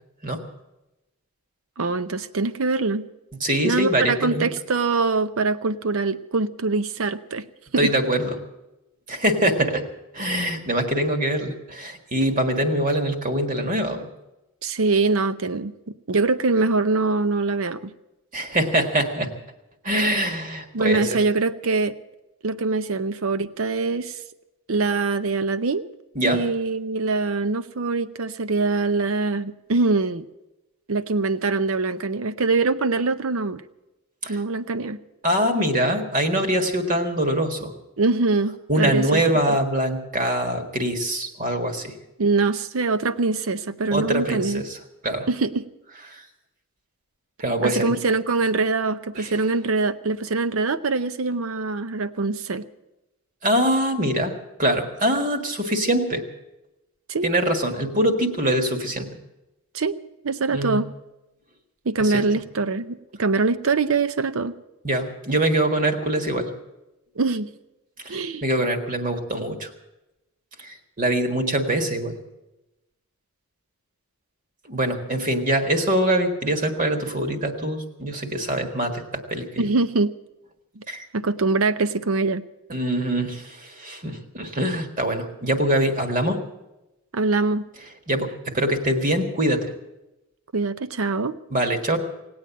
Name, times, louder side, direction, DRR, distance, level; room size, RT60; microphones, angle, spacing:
voice 1, 1.8-3.0 3.6-7.4 7.7-7.9 14.6-17.9 20.7-21.9 22.4-24.2 24.7-25.9 26.2-30.2 30.9-33.6 34.3-35.0 38.0-39.2 39.5-39.6 42.2-44.6 45.3-45.7 47.6-52.7 57.1-57.3 59.7-60.0 60.2-60.9 61.8-64.6 67.2-67.5 68.1-68.5 79.6-80.1 80.8-80.9 81.1-82.4 87.1-87.7 90.5-91.4, right 3 dB, 70° right, 13 dB, 0.7 m, -23 dB
voice 2, 3.4-4.5 7.8-8.4 9.1-9.8 10.1-14.1 18.3-19.3 19.8-21.2 26.2-26.4 34.2-34.4 35.2-37.7 38.7-41.9 43.9-44.7 45.0-45.3 47.4-47.9 49.1-49.3 53.4-56.2 57.2-59.1 60.5-60.8 62.0-62.2 64.8-66.5 68.0-69.7 70.6-72.2 74.7-79.6 80.9-81.1 82.7-86.4 88.1-89.7 91.5-92.0, right 1 dB, 35° right, 5 dB, 1.6 m, -23 dB
18.5 x 8.8 x 8.5 m, 0.99 s
head